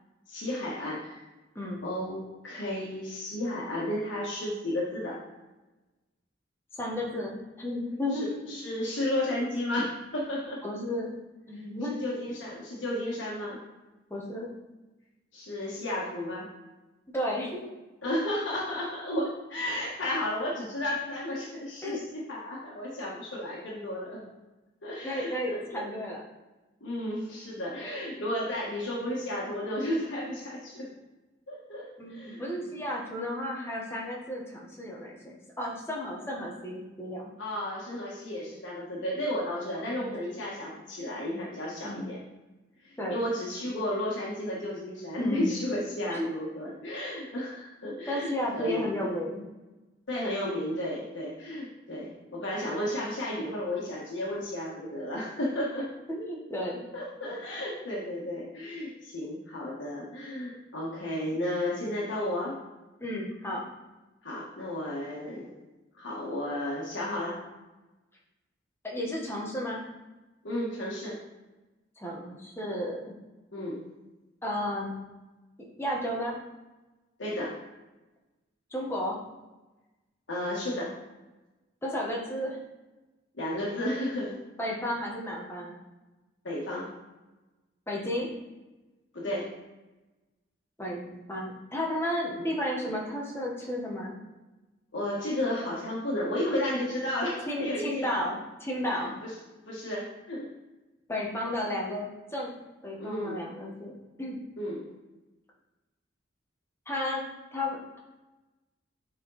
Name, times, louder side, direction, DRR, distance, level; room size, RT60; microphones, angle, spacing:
voice 1, 0.3-1.2 1.8-5.2 8.1-10.6 11.9-13.6 15.3-16.5 18.0-24.2 24.8-25.9 26.8-30.9 31.5-32.4 37.4-42.2 42.8-49.1 50.1-55.9 56.9-62.5 64.2-65.5 65.9-67.4 70.4-71.2 73.5-73.8 77.2-77.5 80.3-80.9 83.3-84.3 86.4-86.9 89.1-89.5 92.3-92.5 94.9-98.0 98.9-99.3 99.7-100.5 102.9-103.4 104.6-104.8, left 1 dB, 75° left, -5 dB, 1.4 m, -33 dB
voice 2, 6.7-8.3 10.6-11.1 11.5-12.0 14.1-14.5 17.1-17.7 21.8-22.0 25.0-26.2 32.0-37.3 39.8-40.1 41.8-42.1 43.0-43.2 45.2-45.6 46.1-46.3 48.1-49.4 56.1-56.8 63.0-63.7 68.8-69.8 72.0-73.1 74.4-74.9 75.8-76.3 78.7-79.2 81.8-82.6 84.6-85.7 87.9-88.3 90.8-94.2 97.5-99.1 101.1-102.5 102.8-104.4 106.9-107.2 107.5-108.0, left 1 dB, 15° left, -3 dB, 1.1 m, -33 dB
7.2 x 4.4 x 4.0 m, 1.1 s
head